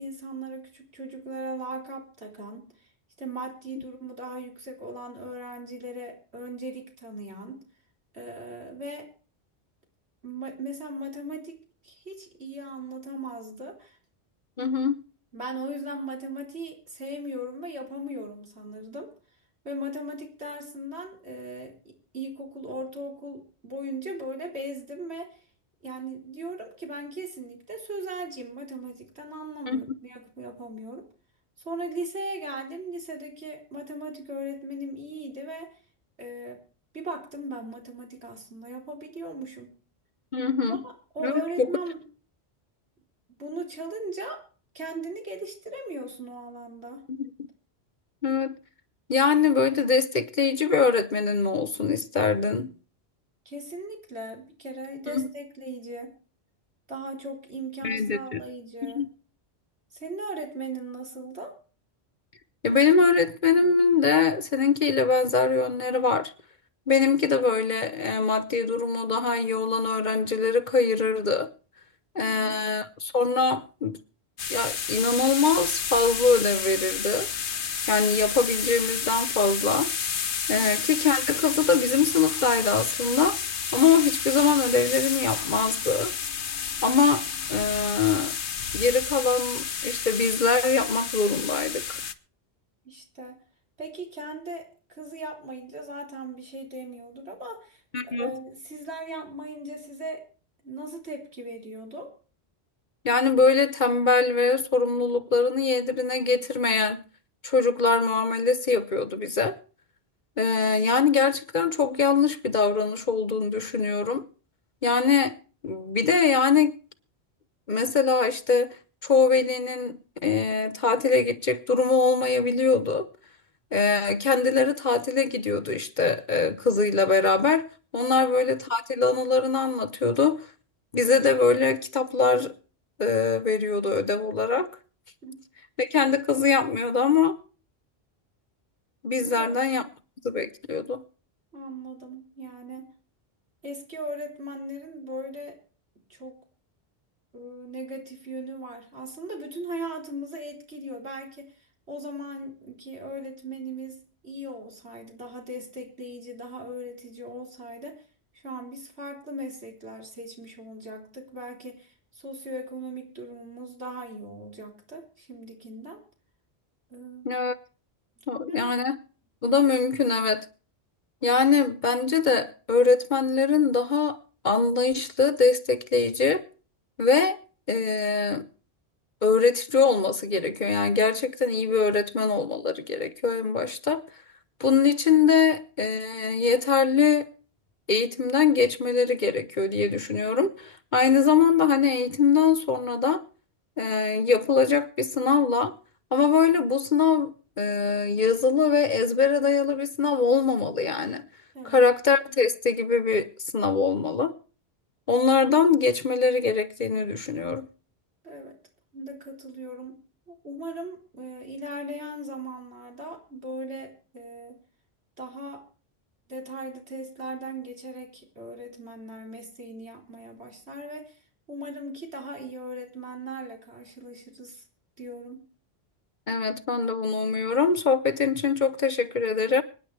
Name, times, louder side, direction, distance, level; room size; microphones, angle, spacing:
voice 1, 0.0-2.9 3.2-7.6 8.1-9.1 10.2-11.6 11.8-14.0 15.3-19.1 19.6-25.4 25.8-31.1 31.6-35.7 36.2-36.6 36.9-39.7 40.6-42.0 43.3-44.4 44.7-47.0 53.5-56.1 56.9-59.0 59.9-61.5 72.2-72.6 80.5-80.7 92.8-93.4 93.8-97.8 98.1-100.2 100.6-102.1 135.2-135.4 139.2-139.6 141.5-142.9 143.6-145.6 146.1-146.4 147.3-151.6 151.9-158.0 158.3-166.0 166.9-167.3 168.5-168.8 201.5-201.8 208.2-208.5 208.9-210.0 210.3-214.6 215.2-215.7 216.3-221.2 221.5-224.6 225.0-225.5, right 1 dB, 75° right, 4.3 m, -38 dB
voice 2, 14.6-15.0 29.7-29.8 40.3-40.8 41.2-41.3 41.6-41.7 47.2-47.3 48.2-48.5 49.1-52.7 55.1-55.3 57.8-58.4 58.8-59.1 62.6-66.3 66.9-71.5 72.1-74.0 74.5-77.3 77.9-79.9 80.5-83.4 83.7-86.1 86.8-87.2 87.5-88.3 88.7-92.0 97.9-98.3 103.0-107.0 107.4-109.5 110.4-114.2 114.8-115.3 115.6-116.8 117.7-118.8 119.0-123.1 123.7-127.6 127.9-130.4 130.9-132.5 133.0-134.7 135.8-137.4 139.0-139.8 140.2-141.0 167.2-167.6 168.3-169.0 169.4-170.5 171.2-174.2 174.4-176.4 177.0-177.4 177.7-178.5 179.2-184.0 184.6-187.3 187.9-193.2 193.8-195.7 196.1-201.2 201.6-204.3 205.1-207.7 226.3-229.6, left 5 dB, 45° left, 1.0 m, -23 dB
sound 1, 74.4-92.1, left 7 dB, 85° left, 1.3 m, -31 dB
25.0 x 10.0 x 3.4 m
omnidirectional pair, 1.1 m